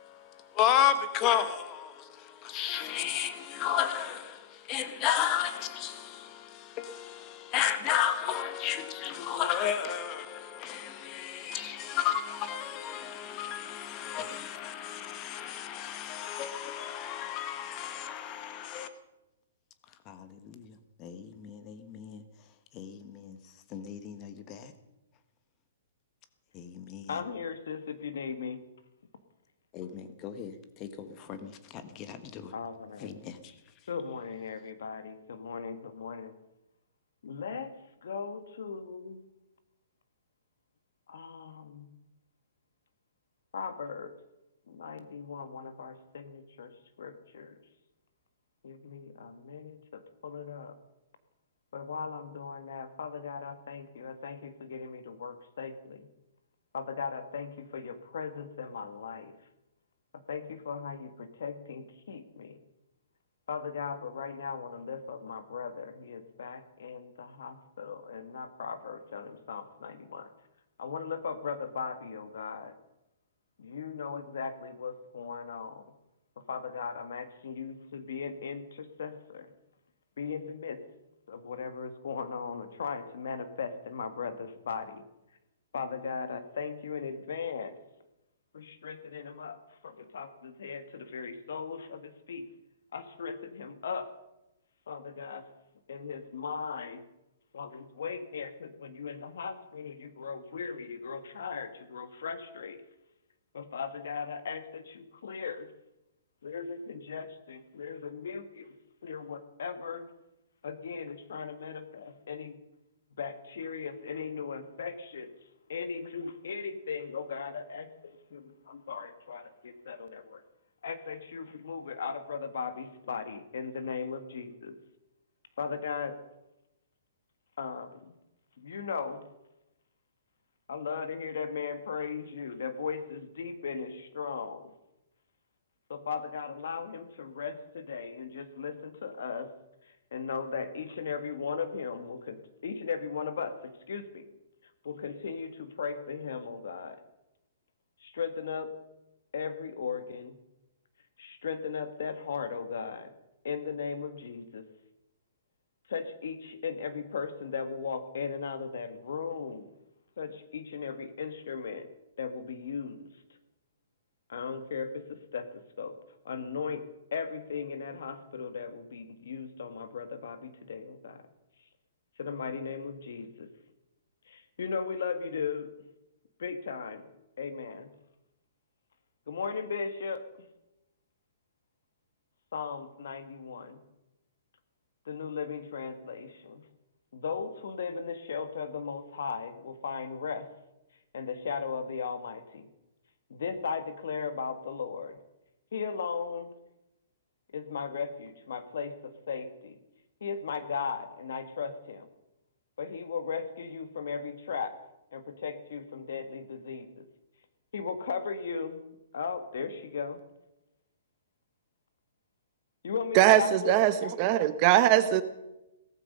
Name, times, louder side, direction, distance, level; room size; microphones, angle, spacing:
voice 1, 0.0-18.9 20.1-22.2 22.7-23.4 23.7-24.7 26.5-27.2 29.7-32.5 33.0-33.5, left 10 dB, 20° left, 1.3 m, -33 dB
voice 2, 27.1-28.6 32.5-33.1 33.9-36.3 37.2-37.7 38.0-39.2 41.1-41.9 43.5-44.1 44.7-46.7 47.0-47.6 48.6-50.8 51.7-56.1 56.7-59.3 60.1-62.6 63.5-70.3 70.8-72.7 73.6-75.9 76.5-79.5 80.2-80.8 81.3-85.0 85.7-87.7 88.5-89.6 89.8-92.5 92.9-94.1 94.9-95.4 95.9-97.0 97.5-102.8 103.5-105.7 106.4-108.8 109.0-110.1 110.6-112.6 113.2-115.3 115.7-120.4 120.8-124.8 125.6-126.2 127.6-128.1 128.6-129.3 130.7-134.7 135.9-139.5 139.9-144.3 144.8-147.0 148.0-148.7 149.3-150.4 151.2-153.1 153.4-154.7 155.9-159.7 160.2-161.9 162.2-163.1 164.3-165.9 166.3-166.8 167.1-171.2 172.2-173.5 174.3-175.7 176.4-177.1 177.4-178.0 179.3-180.5 182.5-183.8 185.1-186.6 187.1-190.5 191.1-192.7 193.3-195.2 195.7-196.5 197.5-199.8 200.2-202.1 202.8-204.7 205.1-207.1 207.7-208.8 209.1-210.2 212.8-214.2, left 6 dB, 75° left, 1.8 m, -37 dB
voice 3, 213.1-215.2, right 13 dB, 30° right, 1.0 m, -21 dB
17.0 x 15.0 x 5.5 m
hypercardioid pair, 170°, 0 cm